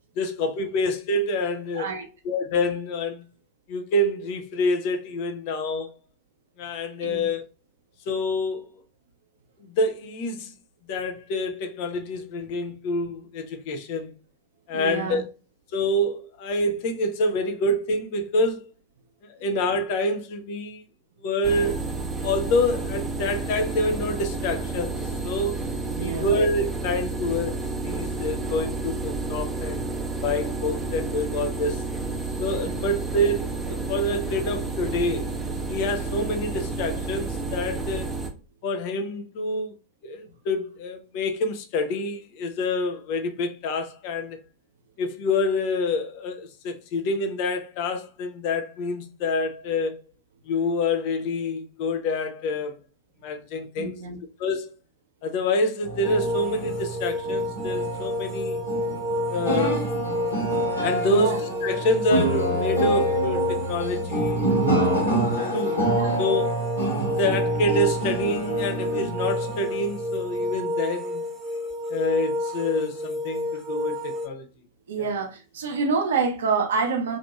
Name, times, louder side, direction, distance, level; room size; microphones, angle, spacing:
voice 1, 0.2-1.9 2.2-3.2 3.7-5.9 6.6-7.4 8.1-8.7 9.6-10.5 10.9-14.1 14.7-15.2 15.7-18.6 19.3-20.8 21.2-21.8 22.2-25.6 25.9-27.6 27.8-29.8 30.2-31.9 32.4-35.3 35.7-38.1 38.6-39.7 40.0-44.4 45.0-50.0 50.4-52.8 53.2-53.9 54.4-54.7 55.2-58.6 59.3-60.0 60.8-61.3 61.6-64.5 65.5-65.9 66.2-66.5 67.0-71.3 71.9-74.5, left 1 dB, 45° left, 0.5 m, -27 dB
voice 2, 1.7-2.1 7.0-7.3 14.7-15.2 25.9-26.4 32.6-32.7 53.8-54.2 61.0-61.4 66.0-66.2 74.9-77.2, right 4 dB, 60° right, 0.6 m, -27 dB
sound 1, 21.4-38.3, right 3 dB, 10° right, 0.6 m, -30 dB
sound 2, 55.8-70.5, right 1 dB, 80° left, 1.3 m, -27 dB
sound 3, 56.0-74.3, left 1 dB, 10° left, 1.1 m, -30 dB
2.7 x 2.4 x 2.2 m
figure-of-eight pair, 90°, 0 cm